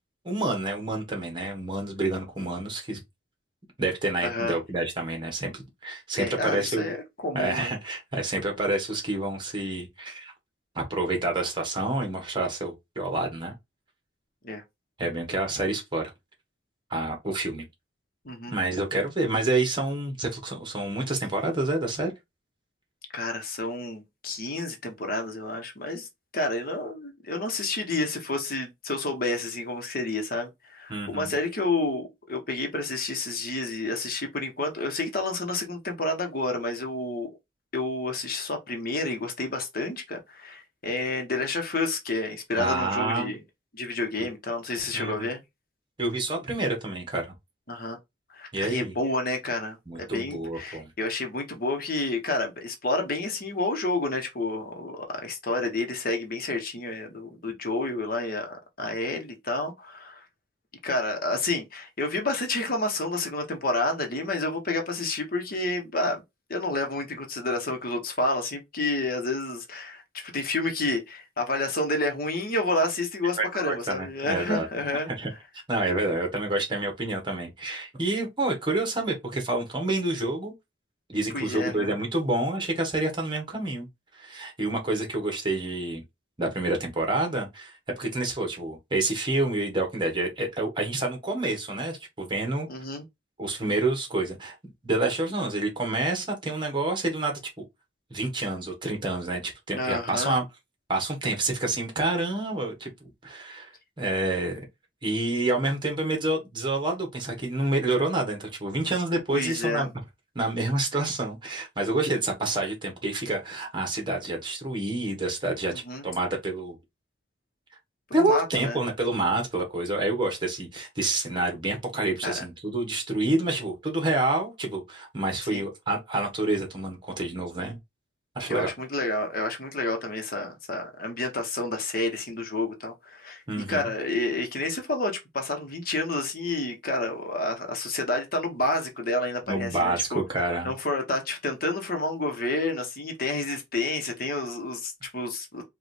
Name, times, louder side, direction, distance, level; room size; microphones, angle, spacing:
voice 1, 0.2-3.0 3.8-6.9 7.3-10.3 10.7-13.5 15.0-16.1 16.9-17.6 18.5-22.1 30.9-31.3 42.6-43.3 44.9-45.3 46.0-47.3 48.5-48.9 49.9-50.9 73.4-74.7 75.2-75.3 75.7-80.5 81.1-83.9 84.1-86.0 86.4-92.7 93.4-94.6 94.8-97.5 98.1-100.4 100.9-102.9 103.2-103.7 104.0-104.6 105.0-109.9 110.3-116.7 118.1-127.8 128.3-128.7 133.5-133.9 139.5-140.7, right 2 dB, 30° right, 1.5 m, -28 dB
voice 2, 4.2-4.6 6.2-7.0 7.2-7.7 14.4-14.6 18.2-18.5 23.1-26.1 26.3-37.3 37.7-43.4 43.7-45.4 47.7-48.0 48.3-60.2 60.8-66.2 66.5-75.1 81.3-81.9 92.7-93.0 99.8-100.4 109.3-109.9 115.7-116.0 118.1-118.8 122.2-122.4 125.5-125.6 128.5-133.4 133.7-140.2 140.6-145.6, left 2 dB, 55° left, 1.2 m, -29 dB
5.1 x 2.6 x 3.2 m
head